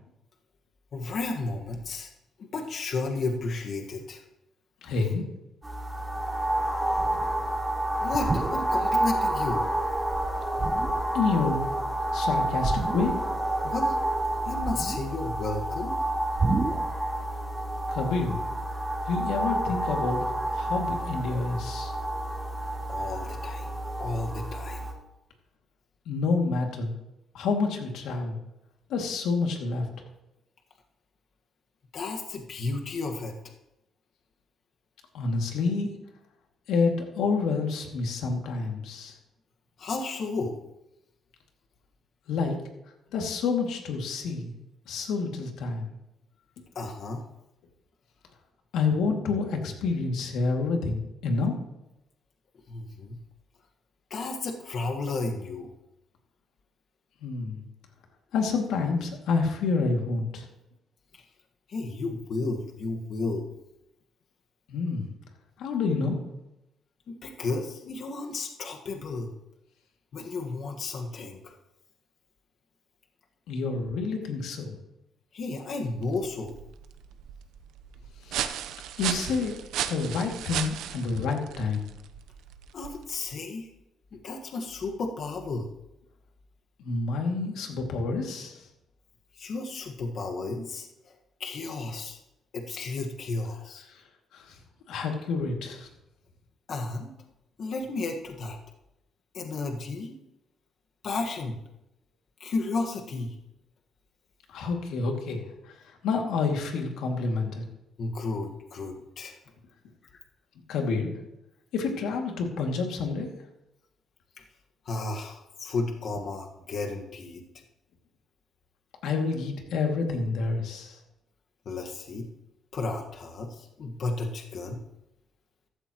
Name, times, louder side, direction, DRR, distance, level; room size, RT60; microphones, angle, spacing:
voice 1, 0.9-2.1 2.4-4.2 8.0-9.7 13.6-14.0 14.4-16.0 22.9-23.7 24.0-24.8 31.9-33.4 39.8-40.5 46.7-47.2 52.7-53.2 54.1-55.7 61.1-61.3 61.7-63.5 67.1-69.3 70.1-71.5 75.3-76.6 82.7-83.7 84.2-85.7 89.3-92.2 92.5-93.8 96.7-97.1 97.6-98.6 99.3-100.2 101.0-101.6 102.4-103.4 108.0-109.4 110.1-110.2 114.8-117.6 121.6-122.3 122.7-124.8, left 3 dB, 60° left, 2 dB, 1.6 m, -33 dB
voice 2, 4.8-5.2 11.1-11.7 12.1-13.2 17.9-18.4 19.1-21.9 26.1-26.9 27.3-28.4 28.9-29.9 35.1-35.9 36.7-39.1 42.3-42.6 43.1-44.5 44.9-45.9 48.7-51.5 57.2-57.6 58.3-60.4 64.7-65.0 65.6-66.2 73.5-74.8 78.3-78.5 79.0-79.5 79.9-81.8 86.8-88.5 94.3-94.4 94.9-95.9 104.5-105.4 106.0-107.6 110.7-111.1 111.7-113.3 119.0-120.9, left 4 dB, 85° left, 2 dB, 2.4 m, -28 dB
sound 1, 5.6-24.9, right 1 dB, 10° right, 4.0 m, -29 dB
sound 2, 7.0-7.4 8.0-9.0 9.4-9.6 9.9-11.2 12.6-13.4 13.7-15.3 16.4-17.0, right 3 dB, 30° right, 1.0 m, -31 dB
sound 3, 75.9-83.3, right 10 dB, 90° right, 0.8 m, -36 dB
15.0 x 13.0 x 3.1 m, 0.91 s
cardioid pair, 90°, 0 cm